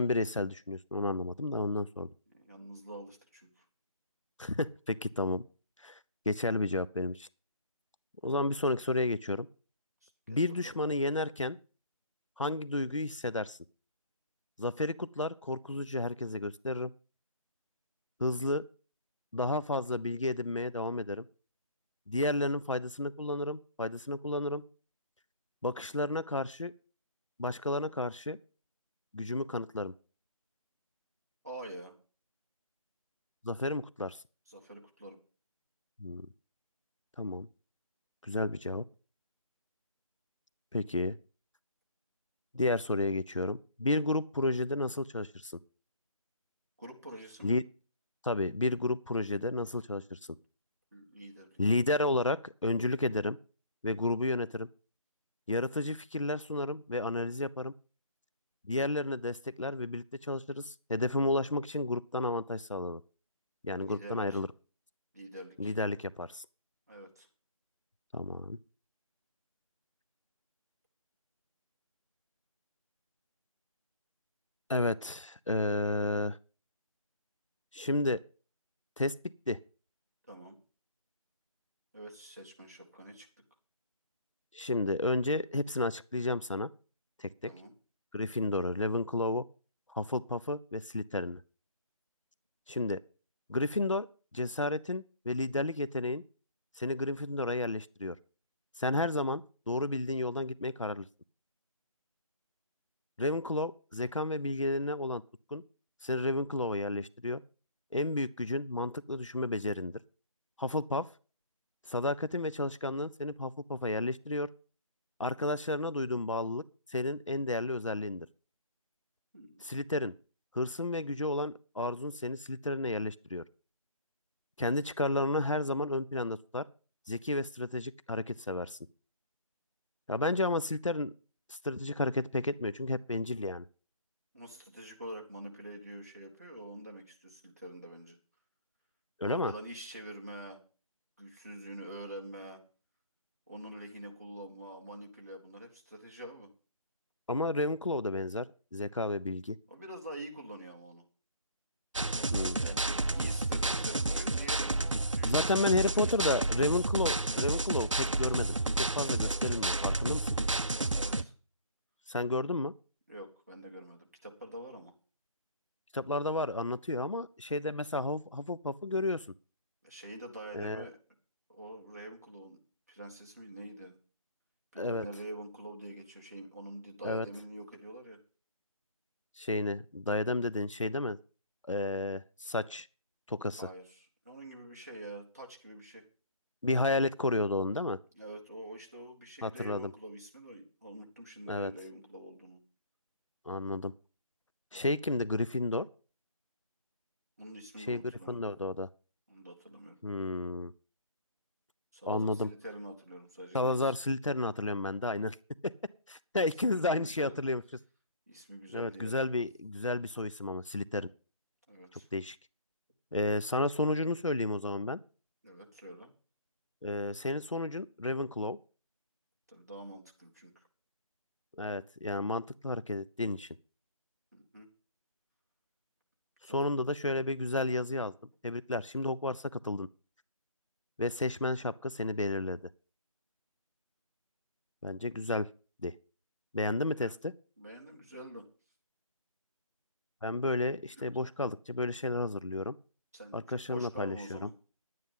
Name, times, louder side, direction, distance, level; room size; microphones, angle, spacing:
voice 1, 0.0-2.1 4.4-5.4 5.8-6.0 6.3-7.3 8.2-9.5 10.3-11.6 12.4-13.6 14.6-16.9 18.2-18.6 19.3-21.2 22.1-24.6 25.6-26.7 27.4-28.4 29.1-29.9 33.4-34.2 36.0-36.3 37.2-37.5 38.2-38.8 40.7-41.2 42.5-45.6 47.4-47.6 48.2-50.2 51.6-53.4 53.8-54.7 55.5-57.7 58.7-63.0 63.6-64.5 65.6-66.5 68.1-68.6 74.7-76.4 77.7-78.2 79.0-79.1 79.5-79.6 84.5-86.7 87.2-87.5 88.1-89.4 89.9-91.4 92.7-93.0 93.5-94.1 94.3-96.2 96.8-98.2 98.8-101.1 103.2-105.2 105.5-105.6 106.0-107.4 107.9-110.0 110.6-111.1 111.9-114.5 115.2-116.6 116.9-118.3 119.6-120.1 120.5-123.4 124.6-126.6 127.1-128.8 130.1-131.1 131.5-133.7 139.2-139.5 147.3-148.4 148.7-149.6 152.3-152.6 155.3-160.3 162.1-162.7 165.9-169.3 170.5-170.8 174.8-175.1 177.0-177.3 179.4-181.2 181.7-182.9 183.3-183.7 186.6-188.0 189.4-189.9 191.5-191.7 193.5-193.9 194.7-195.9 197.8-198.0 198.3-198.9 200.0-200.7 202.1-202.5 203.5-205.4 205.6-205.7 206.1-207.6 208.7-211.1 211.9-212.4 213.1-215.0 216.8-218.6 221.6-223.5 226.4-228.1 228.4-229.9 231.0-232.6 234.8-235.5 235.8-235.9 236.5-237.3 240.2-242.8 243.3-244.5, left 2 dB, 60° left, 0.6 m, -32 dB
voice 2, 2.3-3.6 10.0-10.8 31.4-32.0 34.5-35.2 46.8-47.5 50.9-51.6 63.8-64.4 65.1-65.7 66.9-67.3 80.3-80.6 81.9-83.3 87.5-87.7 119.3-119.6 134.3-138.2 139.2-140.6 141.2-142.6 143.5-146.5 149.7-151.0 152.6-154.8 155.1-156.3 160.7-161.3 163.1-164.9 169.8-171.0 171.5-172.6 172.9-174.0 174.7-178.2 183.6-186.0 188.1-192.6 197.4-198.4 199.3-200.0 201.9-203.9 206.6-207.4 208.3-209.4 211.7-212.1 215.4-216.1 219.5-220.6 224.3-224.7 226.5-226.7 237.0-237.1 237.6-238.4 241.0-241.1 243.1-244.5, right 1 dB, 25° right, 1.7 m, -46 dB
sound 1, 151.9-161.2, right 2 dB, 60° right, 0.8 m, -31 dB
11.0 x 9.4 x 5.3 m
figure-of-eight pair, 175°, 18 cm